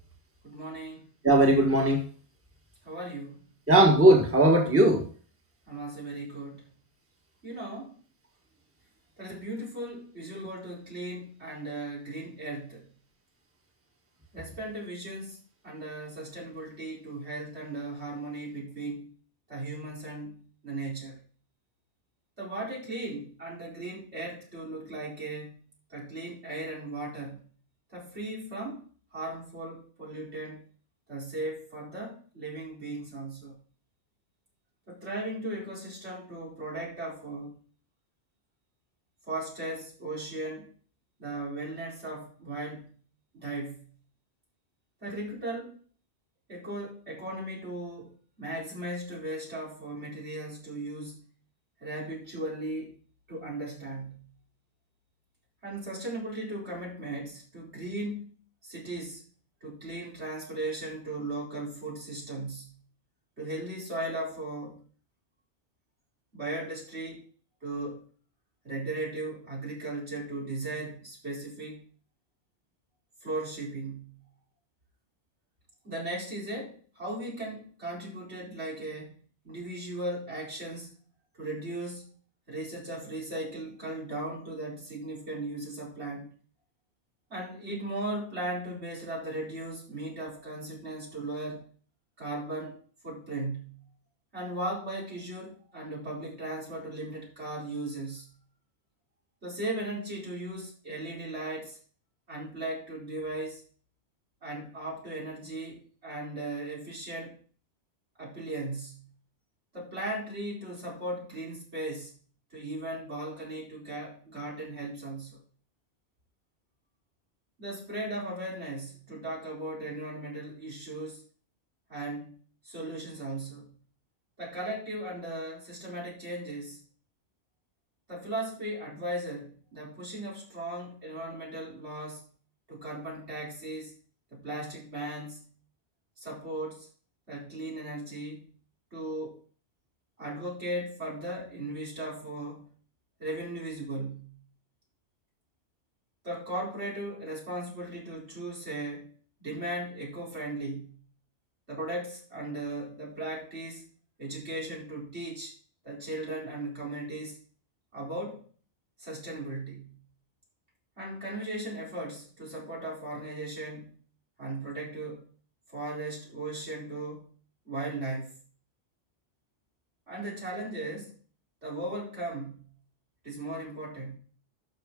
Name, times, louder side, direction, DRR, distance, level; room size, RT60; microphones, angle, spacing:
voice 1, 0.4-1.1 2.8-3.5 5.7-6.7 7.4-8.0 9.2-12.9 14.3-19.1 19.5-21.2 22.4-27.4 27.9-28.8 29.1-30.6 31.1-33.5 34.9-37.6 39.2-40.7 41.2-43.0 43.3-43.9 45.0-45.8 46.5-51.3 51.8-53.0 53.3-54.3 55.6-58.4 58.6-59.2 59.6-62.8 63.4-64.8 66.3-67.3 67.6-68.0 68.6-71.8 73.2-74.3 75.8-79.1 79.4-80.9 81.4-82.1 82.5-86.3 87.3-91.6 92.2-92.8 93.0-93.9 94.3-98.3 99.4-101.8 102.3-103.6 104.4-107.4 108.2-109.1 109.7-112.1 112.5-115.4 117.6-121.2 121.9-122.4 122.6-123.7 124.4-126.8 128.1-132.3 132.7-134.0 134.3-135.5 136.2-136.9 137.3-138.5 138.9-139.4 140.2-142.7 143.2-144.4 146.2-149.1 149.4-151.0 151.7-153.9 154.2-155.5 155.8-157.4 157.9-158.4 159.0-160.0 161.0-163.9 164.4-165.3 165.7-167.3 167.6-168.3 170.1-171.1 171.6-172.7 173.2-174.2, right 1 dB, 75° right, -3 dB, 4.7 m, -37 dB
voice 2, 1.2-2.0 3.7-5.0, right 1 dB, 10° right, 1 dB, 1.6 m, -19 dB
11.5 x 6.6 x 3.8 m, 0.42 s
omnidirectional pair, 1.1 m